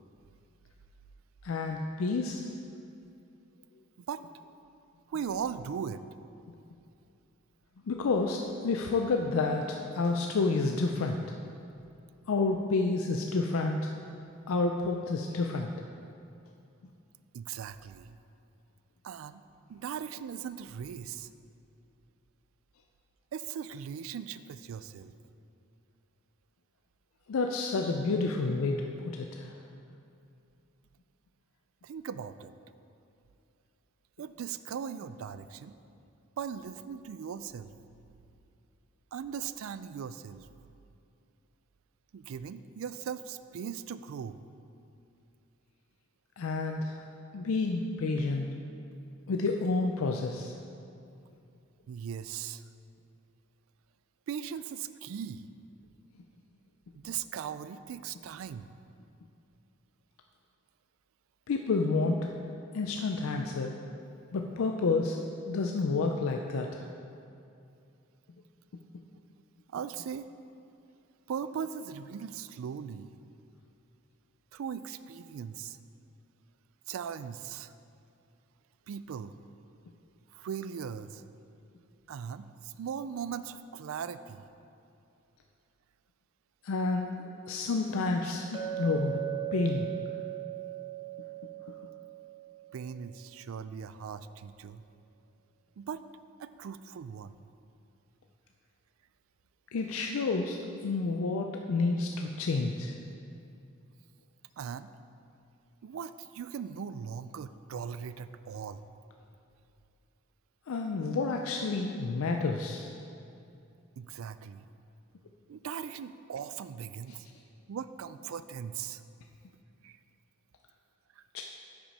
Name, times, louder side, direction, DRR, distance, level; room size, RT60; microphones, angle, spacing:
voice 1, 1.4-2.5 7.9-11.2 12.3-13.9 14.5-15.7 27.3-29.6 46.4-47.0 47.3-48.5 49.3-50.6 61.5-62.3 62.7-63.7 64.3-66.9 86.6-89.2 89.5-89.9 99.7-103.0 110.7-112.9 117.1-117.2 121.3-121.4, left 3 dB, 75° left, 3 dB, 0.4 m, -30 dB
voice 2, 5.1-6.0 17.3-18.2 19.0-19.4 19.7-21.3 23.3-25.1 31.8-32.5 34.2-35.7 36.4-37.7 39.1-40.5 42.1-44.4 51.9-52.6 54.3-55.4 56.9-58.7 69.7-70.3 71.3-73.1 74.5-75.8 76.9-77.7 78.9-79.3 80.3-81.2 82.1-84.4 92.7-94.8 95.8-96.0 96.4-97.4 104.6-104.9 105.8-108.8 114.0-114.7 115.5-117.3 117.7-119.0 119.8-120.0 121.2-121.3, right 7 dB, 70° right, 13 dB, 0.3 m, -39 dB
Chink clink, 88.5-92.7, right 14 dB, 25° right, 1.0 m, -38 dB
9.8 x 6.2 x 4.2 m, 2.5 s
head